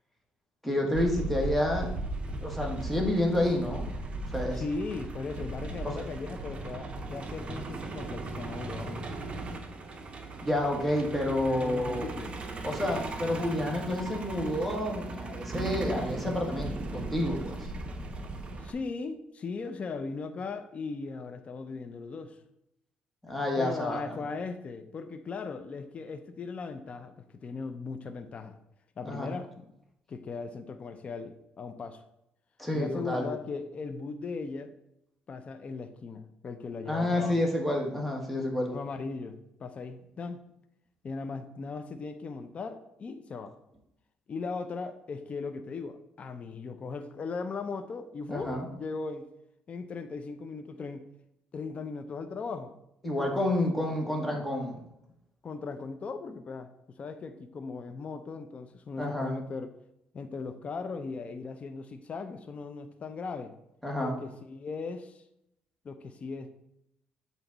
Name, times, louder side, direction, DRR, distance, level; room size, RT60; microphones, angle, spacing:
voice 1, 0.6-1.9 2.4-3.9 4.3-4.6 5.8-6.0 10.4-12.1 12.6-17.7 23.3-24.0 29.0-29.3 32.6-33.3 36.9-38.7 48.3-48.7 53.0-54.8 59.0-59.4 63.8-64.1, left 1 dB, 5° left, 0 dB, 1.5 m, -29 dB
Truck, 0.9-18.7, right 2 dB, 35° right, 0.9 m, -37 dB
voice 2, 4.5-9.2 11.6-12.4 18.6-22.4 23.6-28.6 29.0-29.7 30.1-32.0 32.7-34.7 35.3-37.4 38.7-40.4 41.0-43.5 44.3-49.3 49.7-51.1 51.5-52.7 53.0-53.6 55.4-59.7 60.1-63.5 64.0-65.2 65.8-66.5, left 4 dB, 40° left, 8 dB, 0.5 m, -38 dB
7.9 x 4.0 x 4.0 m, 0.81 s
cardioid pair, 110°, 3 cm